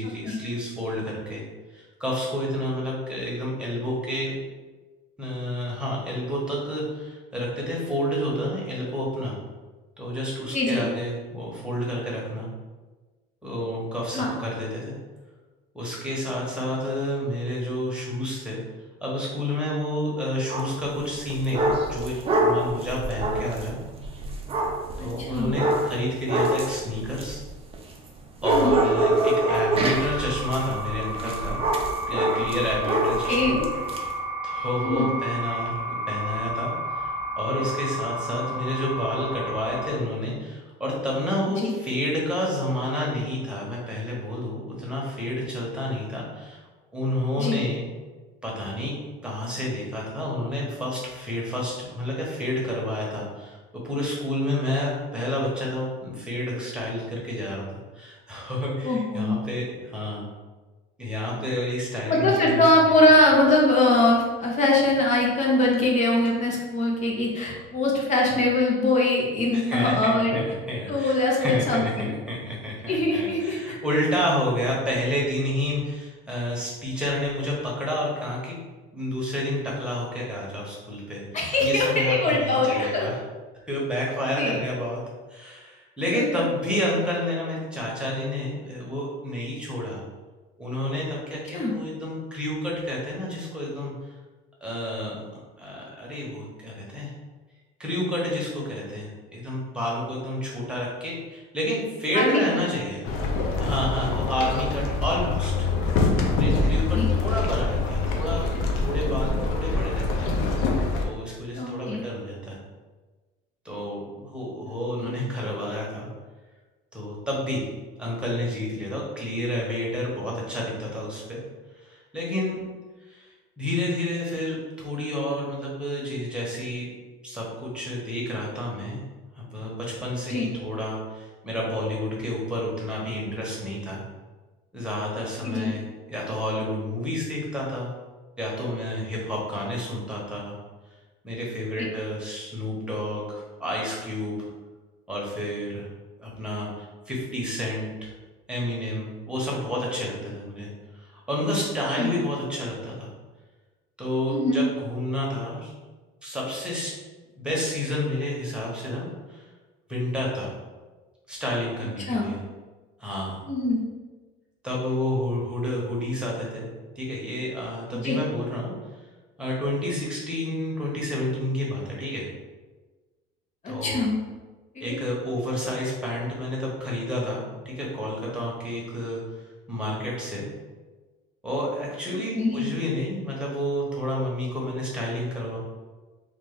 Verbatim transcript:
जी, sleeves fold करके। Coughs को इतना मतलब क एकदम एल्बो के अ, हाँ, एल्बो तक रखते थे। फ़ोल्ड जो होता है ना एल्बो अपना, तो जस्ट जी, उसके जी। आगे वो फ़ोल्ड करके रखना, तो कफ्स हम हाँ। कर देते थे। उसके साथ-साथ मेरे जो शूज़ थे, अब स्कूल में वो अ, शूज़ का कुछ सीन नहीं था, जो भी मन हो जा पहन के आ जा। तो अच्छा। उन्होंने खरीद के दिया था एक स्नीकर्स और एक एविएटर चश्मा था मेरे अंकल का, क्ल क्लियर एविएटर ओके। चश्मा। तो वो पहना पहनाया था और उसके साथ-साथ मेरे जो बाल कटवाए थे उन्होंने, और तब ना वो जी। फेड का ज़माना नहीं था, मैं पहले बोल दूँ, उतना फेड चलता नहीं था। उन्होंने जी। पता नहीं कहाँ से देखा था, उन्होंने फर्स्ट फेड फर्स्ट मतलब क्या फेड करवाया था। तो पूरे स्कूल में मैं पहला बच्चा था फेड स्टाइल करके जा रहा था। और ओहो! यहाँ पे हाँ, यहाँ पे वही मतलब स्टाइलिंग फिर तो आप पूरा मतलब अ, फैशन आइकन बन के गए होंगे अपने स्कूल के कि most fashionable boy in our school या लाइक समथिंग। उल्टा हो गया पहले दिन ही। अ, स टीचर ने मुझे पकड़ा और कहा कि दूसरे दिन टकला होके आ जाओ स्कूल पे। ये सब यहाँ पे उल्टा नहीं हो गया। चलेगा। बैकफायर कर जी। गया बहुत। लेकिन तब भी अंकल ने ना, मेरे चाचा जी ने अ, वो नहीं छोड़ा। उन्होंने तब क्या किया, अच्छा। वो एकदम क्रू कट कहते हैं ना जिसको, एकदम अ अ, अरे वो क्या कहते हैं? क्रू कट जिसको कहते हैं। एकदम बालों को एकदम छोटा रख के, लेकिन फेड आर्मी रहना कट। चाहिए। हाँ, हाँ, वो army cut almost. Crew crew cut जी। थोड़ा बड़ा रहता है, थोड़ा थोड़े बाल थोड़े बड़े रहते हैं, तो इसकी वज़ह से थोड़ा ओके। बेटर हो जाता है। तो वो वो उन्होंने करवाया था, तो तब भी अंकल ने जीत लिया था। क्लियर एविएटर बहुत अच्छा दिखता था उसपे। लेकिन धीरे-धीरे फिर थोड़ी और मतलब जी जैसी सब कुछ देख रहा था मैं, अब बचपन से ही जी। थोड़ा मेरा बॉलीवुड के ऊपर उतना भी इंटरेस्ट नहीं था। ज़्यादातर जी, जी। समय या तो हॉलीवुड मूवीज़ देखता था, या तो मैं हिप-हॉप गाने सुनता था। मेरे जी। Favourite Snoop Dogg, ice cube और फिर अपना फ़िफ़्टी सेंट, एमिनेम, वो सब बहुत अच्छे लगते थे मुझे, और उनका अच्छा। स्टाइल भी बहुत अच्छा लगता था। तो हुँ, हुँ। जब घूमना था, सबसे स बेस्ट सीज़न मेरे हिसाब से ना विंटर था, स्टाइलिंग करने के अच्छा। लिए। हाँ, हुँ, हुँ। तब वो हु हुड हुडीज़ आते थे, ठीक है? ये अ, तब भी जी। मैं बोल रहा हूँ अ, ट्वेंटी सिक्सटीन ट्वेंटी सेवनटीन की बात है, ठीक है? अच्छा। तो फिर? एक ओवरसाइज़ पैंट मैंने तब खरीदा था, ठीक है? कोलकाता के एक मार्केट से। और एक्चुअली ओके। कुछ भी नहीं, मतलब वो थोड़ा मम्मी को मैंने स्टाइलिंग करवा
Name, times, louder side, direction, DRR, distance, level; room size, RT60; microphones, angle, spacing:
voice 1, 0.0-1.4 1.7-4.3 5.2-9.4 10.0-12.5 13.4-15.0 15.7-18.6 19.0-23.8 25.0-27.4 28.4-31.6 32.1-33.6 34.4-46.6 46.9-47.8 48.4-48.9 49.2-57.6 57.9-60.3 61.0-62.9 69.5-78.5 78.9-81.2 81.6-83.2 83.7-85.0 85.3-90.0 90.6-94.1 94.6-97.1 97.8-103.0 103.6-105.5 106.4-110.3 111.0-112.6 113.6-116.1 116.9-117.7 118.0-121.4 121.8-122.6 123.1-126.9 127.2-129.0 129.3-134.0 134.7-137.9 138.4-140.5 141.2-144.5 145.1-145.9 146.2-148.1 148.5-153.1 154.0-155.7 156.2-156.9 157.4-159.5 159.9-160.5 161.3-162.4 163.0-163.4 164.6-166.7 166.9-168.7 169.4-172.2 173.7-174.1 174.8-179.2 179.7-180.5 181.4-185.6, left 1 dB, 5° right, -4 dB, 1.2 m, -30 dB
voice 2, 10.5-10.8 14.1-14.3 25.0-25.5 28.5-28.8 33.3-33.6 34.8-35.1 41.6-41.7 47.4-47.6 58.8-59.4 62.1-70.4 70.9-72.1 72.9-73.8 81.3-83.1 84.4-84.6 86.1-86.5 91.5-91.7 102.1-102.4 106.9-107.1 111.5-112.0 115.0-115.1 130.3-130.5 135.4-135.7 152.0-152.1 154.3-154.6 162.1-162.3 163.5-163.8 168.0-168.2 173.6-174.2 174.7-174.9 182.3-182.7, left 2 dB, 35° left, -1 dB, 1.0 m, -22 dB
sound 1, 20.5-20.8 21.2-28.1 28.4-34.0, right 1 dB, 25° right, 0.6 m, -26 dB
sound 2, 28.5-39.9, right 1 dB, 50° right, 1.2 m, -32 dB
sound 3, 103.0-111.0, left 3 dB, 85° left, 0.6 m, -25 dB
3.2 x 2.5 x 3.9 m, 1.3 s
cardioid pair, 110°, 21 cm